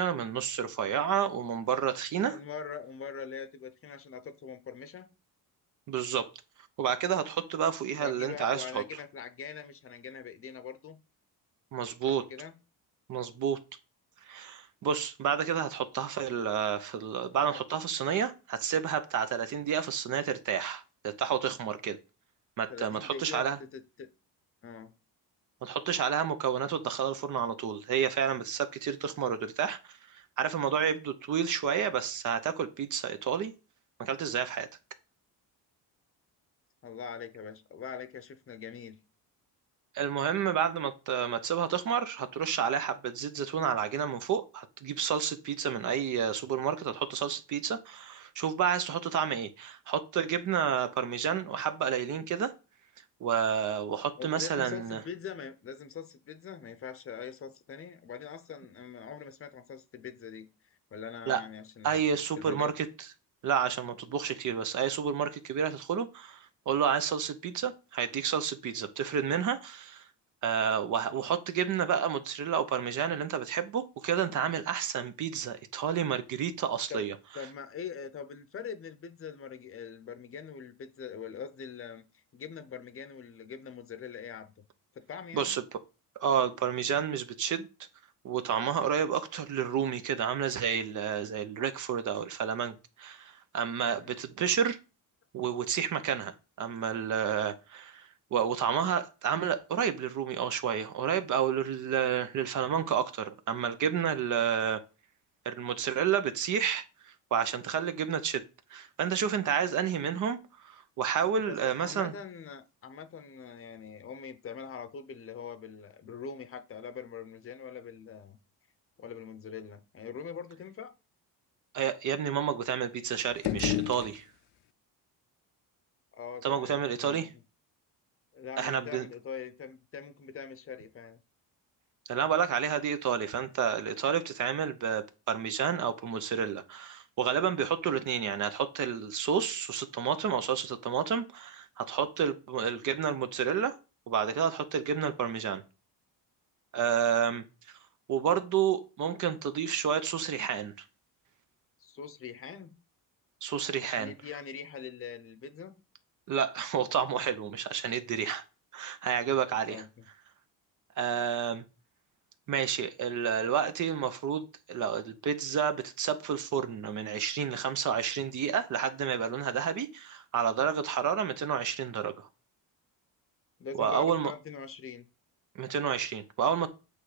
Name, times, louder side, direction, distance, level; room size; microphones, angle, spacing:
voice 1, 0.0-2.4 5.9-6.3 6.8-8.8 11.7-12.2 13.1-13.6 14.3-22.0 22.6-23.6 25.6-29.8 30.1-33.5 34.0-34.7 39.9-52.5 53.2-55.0 61.3-61.4 61.8-62.9 63.4-70.0 70.4-77.1 85.3-85.6 86.2-87.7 88.2-94.8 95.3-104.8 105.5-106.8 107.3-108.4 108.7-112.1 121.7-124.2 126.4-127.3 128.6-129.0 132.1-143.7 144.1-145.6 146.7-147.4 148.1-150.7 153.4-154.1 156.3-158.4 158.7-159.8 161.0-161.6 162.5-172.3 173.8-174.3 175.6-176.7, right 8 dB, 50° right, 0.7 m, -30 dB
voice 2, 2.2-5.1 8.0-11.0 12.0-12.5 17.4-17.6 22.7-24.1 24.6-24.9 36.8-39.0 54.2-60.5 60.9-62.1 62.4-62.7 76.9-77.1 77.3-84.5 84.9-85.6 94.0-94.2 111.5-118.4 119.0-120.9 126.1-127.3 128.3-131.2 151.8-152.7 153.8-155.7 159.3-159.4 159.7-160.1 173.6-175.1, left 7 dB, 35° left, 0.7 m, -43 dB
sound 1, 123.3-124.7, left 16 dB, 85° left, 0.6 m, -33 dB
8.2 x 3.2 x 4.9 m
cardioid pair, 145°, 38 cm